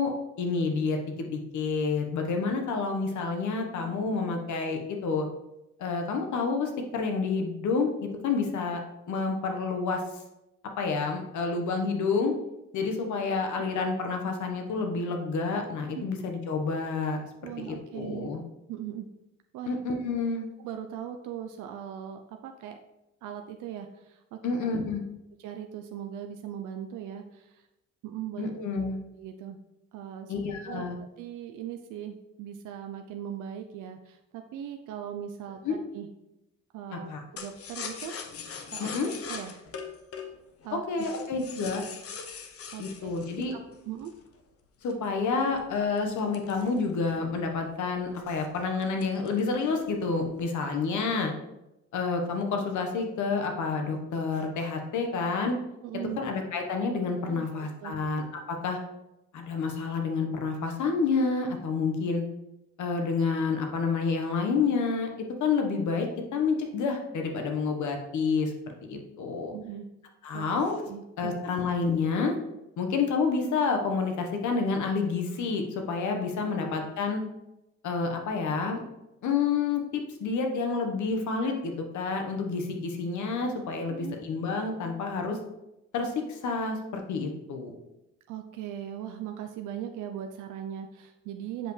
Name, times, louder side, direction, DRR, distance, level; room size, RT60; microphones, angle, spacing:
voice 1, 0.0-5.3 5.8-7.9 8.2-8.8 9.1-10.0 10.8-12.3 12.7-17.2 17.6-18.4 19.7-20.4 24.4-25.0 28.4-29.0 30.3-30.9 35.6-35.8 36.9-37.2 38.8-39.1 40.7-41.8 42.8-43.5 44.8-51.3 51.9-55.6 56.2-58.8 59.3-62.2 62.8-65.1 65.4-68.5 68.9-69.5 70.2-70.8 71.2-72.3 72.8-77.2 77.8-78.8 79.2-85.4 85.9-87.7, left 4 dB, 75° left, 4 dB, 1.2 m, -29 dB
voice 2, 17.4-18.3 18.7-19.1 19.5-19.7 20.6-22.8 23.2-24.4 25.4-27.6 28.0-28.5 29.2-29.6 29.9-30.9 31.2-36.1 36.7-38.2 38.7-39.6 40.6-40.8 41.3-41.4 42.7-43.4 43.9-44.1 55.8-56.2 57.3-57.9 69.5-69.9 70.3-70.5 70.9-71.6 76.4-76.7 83.9-84.2 88.3-91.7, right 10 dB, 90° right, 5 dB, 0.6 m, -39 dB
sound 1, 37.4-44.3 44.8-47.3 47.6-47.7 48.0-48.4 48.8-49.5 49.8-50.4, left 6 dB, 50° left, 0.9 m, -41 dB
7.6 x 5.3 x 3.2 m, 0.93 s
cardioid pair, 90°, 30 cm